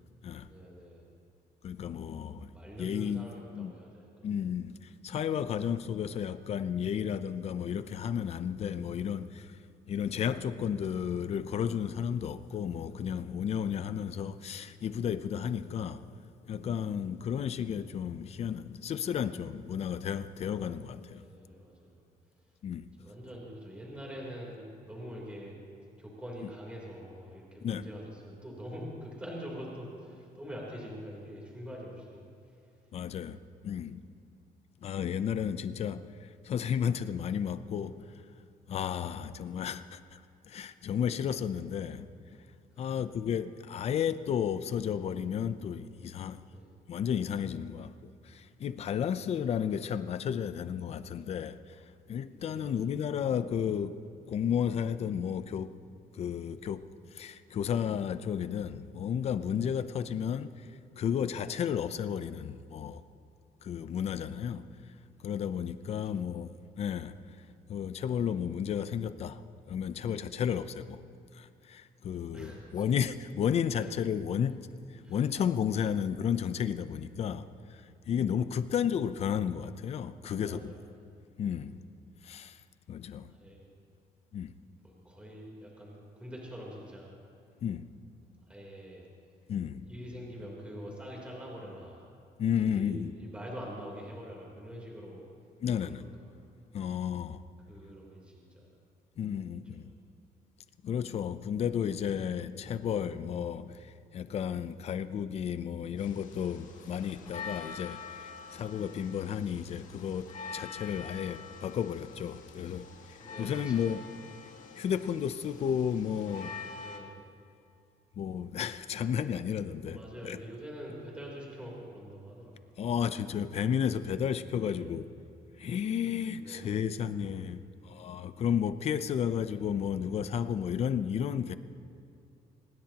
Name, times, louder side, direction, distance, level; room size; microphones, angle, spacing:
voice 1, 0.4-1.0 2.4-4.3 13.9-14.4 20.9-22.0 23.0-25.6 26.0-32.2 39.1-39.2 42.7-43.0 46.5-46.7 49.4-49.5 52.3-52.9 66.0-66.4 72.3-72.9 73.7-73.9 75.0-75.2 77.3-77.5 80.4-80.8 83.3-83.7 84.8-87.1 88.5-89.1 89.9-92.1 92.6-95.3 95.7-96.0 97.7-98.6 99.6-99.8 113.2-113.9 116.8-117.2 119.9-122.9 124.6-124.8 126.4-126.9, equal, 10° right, 3.5 m, -45 dB
voice 2, 1.6-2.5 2.8-3.2 3.5-3.7 4.2-9.6 9.9-16.0 16.5-21.2 22.6-22.9 27.6-27.9 32.9-34.0 34.8-38.1 38.7-40.2 40.5-42.1 42.8-46.4 46.9-47.9 48.2-51.6 52.1-54.0 54.3-55.7 56.1-56.8 57.1-60.7 61.0-63.0 63.6-64.7 65.2-67.2 67.7-69.4 69.7-71.0 71.3-74.6 75.1-77.8 78.1-80.7 81.4-81.8 82.2-82.6 82.9-83.3 84.3-84.5 87.6-87.9 89.5-89.9 92.4-93.1 95.6-96.0 96.7-97.4 99.2-99.9 100.8-114.0 114.7-116.5 118.2-120.4 122.8-125.1 125.6-131.6, left 8 dB, 45° left, 0.6 m, -33 dB
sound 1, 106.0-117.0, left 5 dB, 60° left, 1.8 m, -46 dB
25.0 x 20.0 x 3.0 m
cardioid pair, 170°, 15 cm